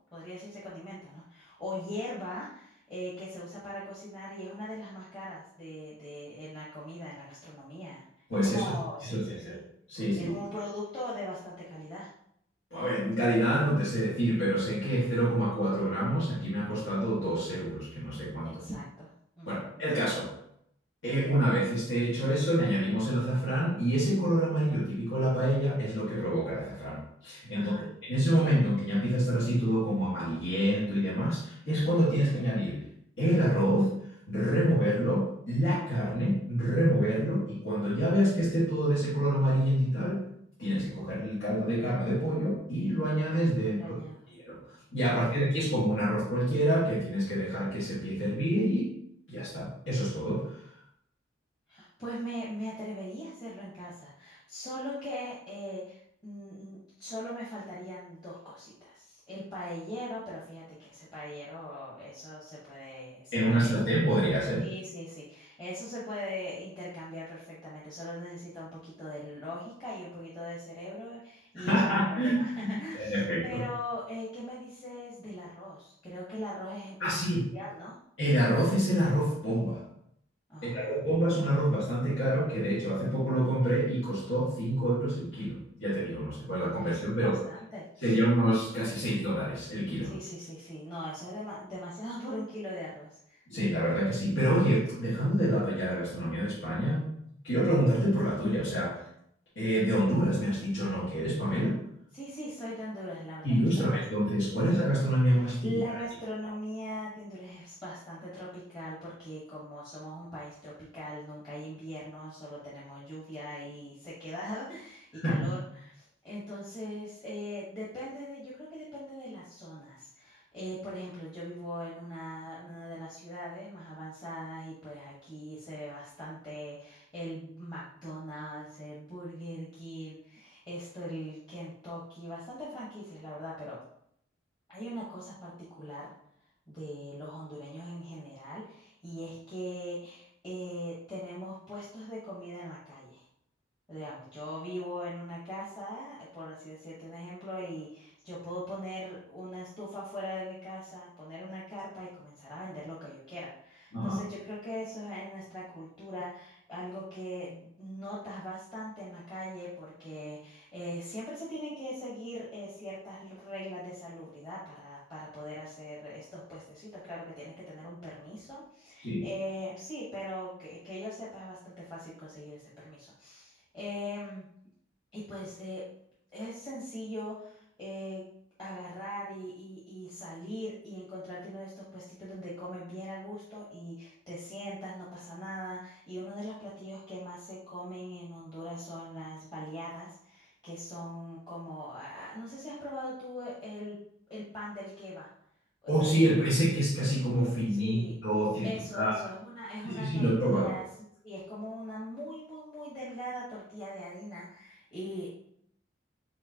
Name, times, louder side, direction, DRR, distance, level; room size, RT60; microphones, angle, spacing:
voice 1, 0.1-8.1 8.4-9.6 10.2-12.1 18.4-19.1 19.4-19.8 27.5-27.9 43.6-44.3 45.1-45.4 51.7-63.8 64.6-77.2 77.5-78.0 80.5-81.0 86.9-88.2 90.0-93.4 102.1-103.8 104.6-104.7 105.4-133.8 134.7-136.1 136.7-143.2 143.9-174.4 175.1-175.8 176.3-178.2 178.6-194.0 194.3-195.3 195.8-196.4 197.7-198.2 198.6-200.8 201.2-205.3, equal, 25° left, -9 dB, 1.1 m, -41 dB
voice 2, 8.3-8.6 9.1-9.6 9.9-10.3 12.7-18.5 19.5-20.3 21.0-27.7 28.0-32.8 33.2-33.9 34.3-40.2 40.6-43.9 44.4-44.6 44.9-48.9 49.3-50.5 63.3-64.7 71.6-73.6 77.0-77.4 78.2-79.8 80.6-87.4 88.0-90.1 93.5-97.1 97.4-99.0 99.6-101.8 103.4-105.7 115.2-115.5 153.9-154.2 169.0-169.3 195.9-199.1 199.8-200.7, equal, 85° left, -10 dB, 1.7 m, -27 dB
4.8 x 3.9 x 2.8 m, 0.70 s
head